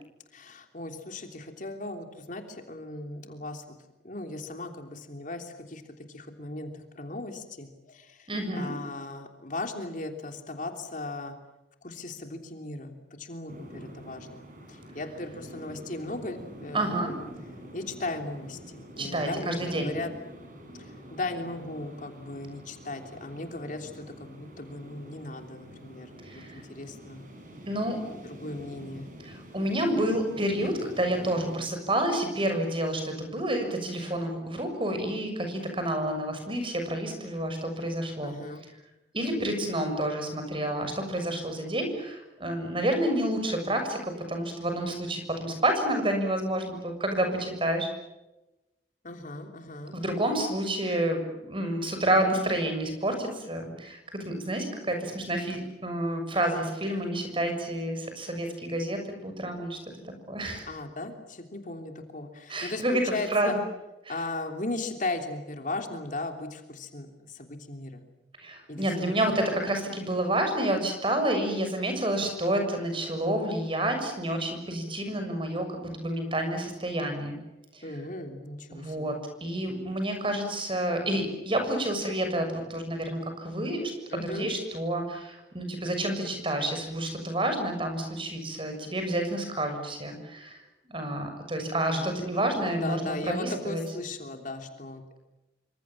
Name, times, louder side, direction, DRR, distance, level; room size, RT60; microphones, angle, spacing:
voice 1, 0.3-3.6 4.0-5.8 6.1-11.4 11.8-14.4 14.7-17.1 17.7-20.1 20.8-27.2 28.2-29.1 38.2-38.6 49.0-49.9 56.4-57.1 60.7-63.5 64.1-68.0 68.7-68.9 69.3-69.4 77.8-79.2 84.1-84.5 91.9-95.0, left 2 dB, 45° left, 5 dB, 3.2 m, -37 dB
voice 2, 8.3-8.7 16.7-17.1 19.0-20.0 26.2-26.6 27.7-28.0 29.2-38.4 39.1-47.9 49.9-59.8 60.3-60.7 62.5-63.0 63.3-63.6 64.0-64.1 68.4-77.4 77.7-77.8 78.7-90.6 90.9-93.8, right 1 dB, 30° right, 5 dB, 6.9 m, -29 dB
sound 1, 13.5-31.6, equal, 45° right, 7.9 m, -46 dB
27.0 x 25.5 x 7.4 m, 0.99 s
head